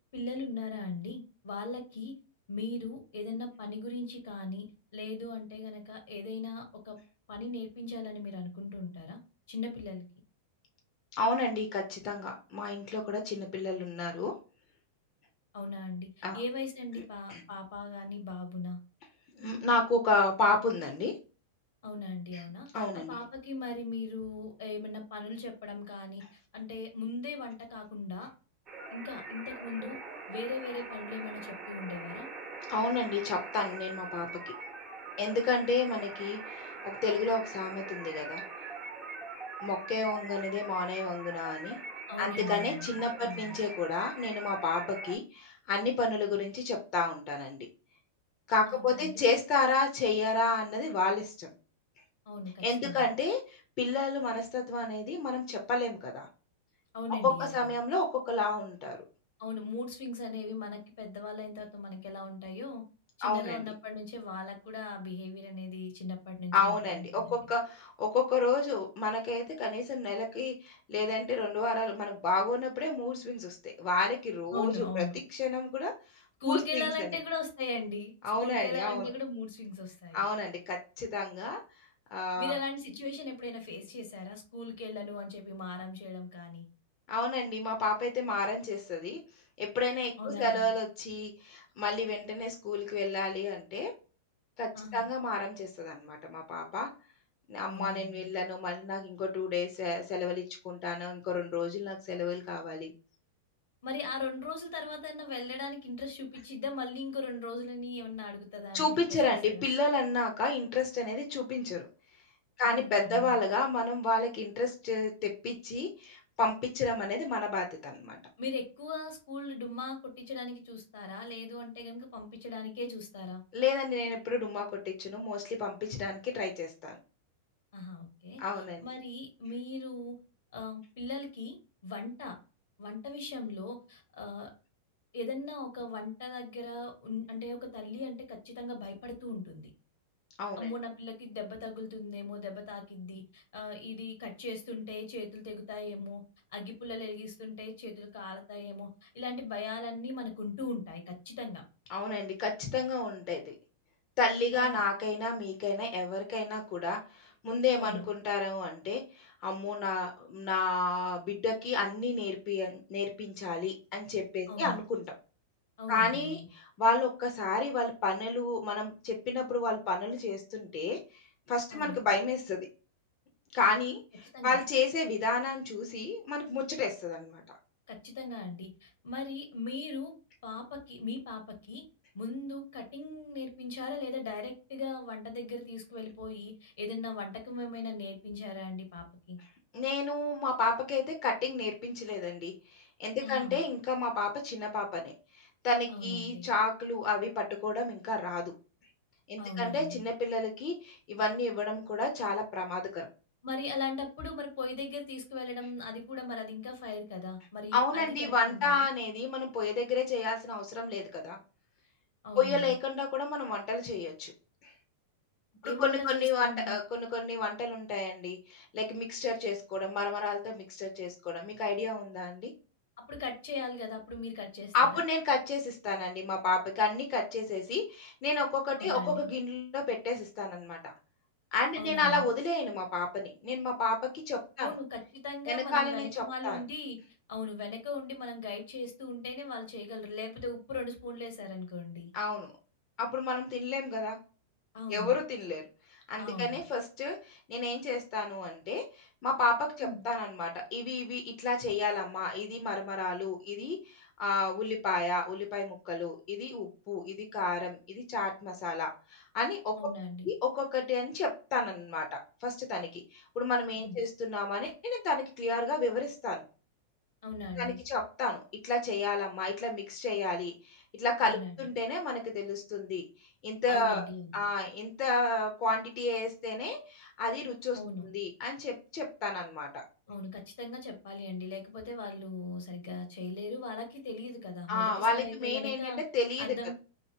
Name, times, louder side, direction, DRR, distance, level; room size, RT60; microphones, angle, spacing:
voice 1, 0.1-2.1 2.5-4.7 4.9-7.0 7.3-9.2 9.5-10.0 15.5-18.8 21.8-26.2 26.5-28.3 28.9-30.0 30.3-32.3 42.1-42.9 43.2-43.6 48.7-49.2 52.3-53.1 56.9-57.7 59.4-62.8 63.2-67.5 74.5-75.1 76.4-80.2 82.4-86.7 90.2-90.7 94.7-95.1 97.7-98.3 103.8-109.0 109.5-109.6 112.6-113.4 118.4-123.4 127.7-128.4 128.8-130.2 130.5-131.6 131.8-132.3 132.8-134.5 135.1-139.7 140.6-146.2 146.5-151.6 154.5-154.8 157.8-158.0 164.5-164.8 165.8-166.4 171.7-172.0 174.3-174.6 177.9-180.1 180.4-181.8 182.1-189.4 193.2-193.6 195.9-196.5 199.4-200.0 203.4-208.9 212.2-212.7 215.6-216.8 223.1-225.0 228.8-229.3 231.8-232.3 234.6-237.0 237.3-242.1 244.7-245.2 246.2-246.6 249.8-250.0 259.8-260.3 263.8-264.0 267.2-267.8 271.2-271.6 273.7-274.4 277.7-278.1 280.1-286.0 286.4-286.7, left 4 dB, 70° left, 5 dB, 1.0 m, -39 dB
voice 2, 11.1-14.3 16.2-16.4 17.3-17.4 19.4-21.1 22.3-22.4 22.7-23.2 32.7-34.3 35.2-38.4 39.6-41.8 42.2-47.7 48.5-51.5 52.6-56.3 57.2-59.0 63.2-63.6 66.5-75.0 75.3-75.9 76.4-76.9 78.2-79.0 80.1-81.6 82.1-82.5 87.1-89.2 89.6-93.9 94.6-96.9 97.5-102.9 108.7-111.9 112.6-118.2 123.5-127.0 128.4-128.8 140.4-140.7 151.9-153.5 154.2-165.1 165.9-171.0 171.5-172.7 173.5-177.4 189.7-198.5 199.3-203.1 207.7-211.4 212.4-214.3 214.6-214.7 215.6-222.5 224.7-230.9 231.5-234.7 235.5-236.6 242.1-242.5 243.0-244.2 244.9-245.6 246.1-259.7 260.2-262.1 262.4-266.4 267.6-273.1 273.4-274.1 274.3-279.8 284.7-286.7, left 3 dB, 45° left, 2 dB, 0.7 m, -31 dB
sound 1, 28.7-45.2, right 3 dB, 30° right, 0.9 m, -43 dB
2.9 x 2.6 x 2.7 m, 0.33 s
hypercardioid pair, 115°, 0 cm